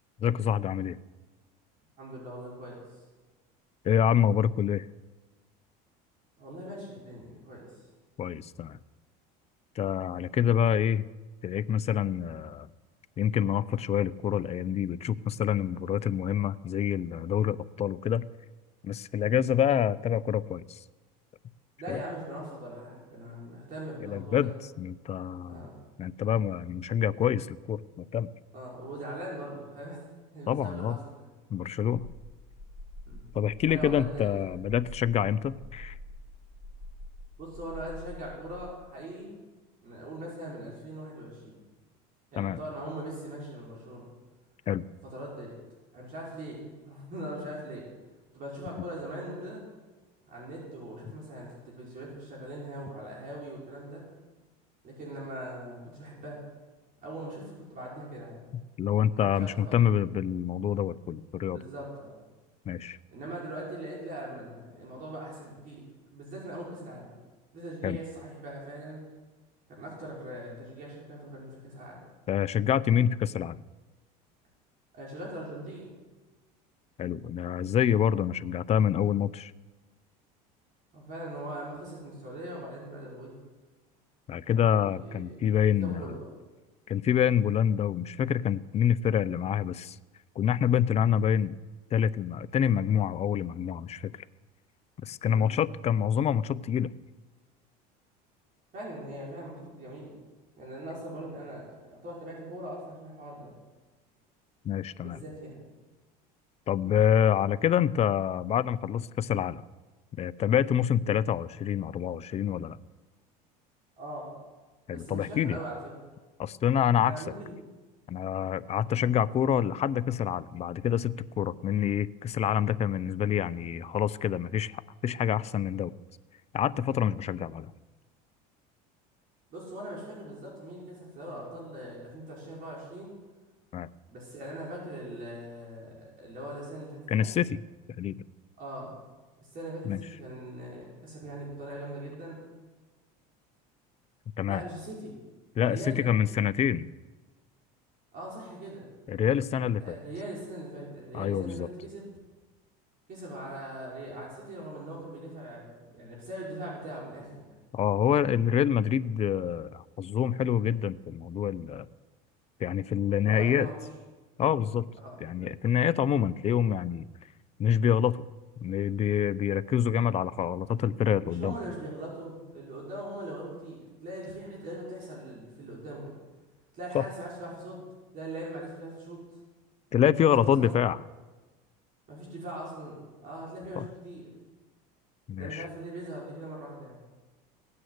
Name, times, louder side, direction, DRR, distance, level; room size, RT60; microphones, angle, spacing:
voice 1, 0.2-1.0 3.8-4.9 8.2-8.8 9.8-11.0 11.4-12.7 13.2-18.2 18.8-20.8 21.9-22.0 24.0-25.7 26.0-28.3 30.5-31.0 31.5-32.1 33.3-36.0 42.4-42.6 44.7-44.8 58.8-61.6 62.7-63.0 67.8-68.0 72.3-73.6 77.0-79.5 84.3-86.1 86.9-90.0 90.4-91.6 91.9-94.1 95.0-96.9 104.6-105.2 106.7-109.6 110.2-112.8 114.9-115.6 116.4-117.2 118.1-125.9 126.5-127.7 133.7-133.9 137.1-137.6 137.9-138.2 139.8-140.0 144.4-144.6 145.6-146.9 149.1-150.0 151.1-151.7 157.7-161.9 162.6-163.7 164.4-164.9 165.2-167.1 167.6-168.2 168.6-171.5 176.9-177.0 179.9-181.0 183.8-183.9 185.3-185.7, left 9 dB, 35° left, 17 dB, 0.5 m, -27 dB
voice 2, 2.0-3.0 6.4-7.6 21.8-24.5 25.5-25.7 28.5-30.0 30.3-31.3 33.1-33.2 33.7-34.3 37.4-39.3 39.8-41.6 42.3-44.1 45.1-45.5 45.9-47.9 48.3-49.6 50.3-54.0 54.8-56.4 57.0-58.4 59.2-59.7 61.5-62.1 63.1-65.8 66.1-67.1 67.5-69.0 69.7-72.1 74.9-75.9 80.9-83.3 84.8-85.4 85.8-86.3 95.2-95.5 98.7-100.1 100.6-103.5 105.0-105.7 106.8-106.9 114.0-114.3 114.9-115.8 116.9-117.6 129.5-133.1 134.1-137.4 138.6-138.9 139.4-142.4 144.5-145.1 145.6-146.2 148.1-148.9 149.8-152.1 153.1-157.6 163.2-163.7 165.0-165.2 171.2-176.1 176.7-177.9 178.1-179.2 180.3-180.7 182.1-184.3 185.3-187.0, right 1 dB, 45° right, -4 dB, 5.3 m, -41 dB
sound 1, 31.9-38.7, left 1 dB, 15° right, 4.6 m, -46 dB
17.0 x 9.7 x 8.1 m, 1.2 s
supercardioid pair, 120°, 20 cm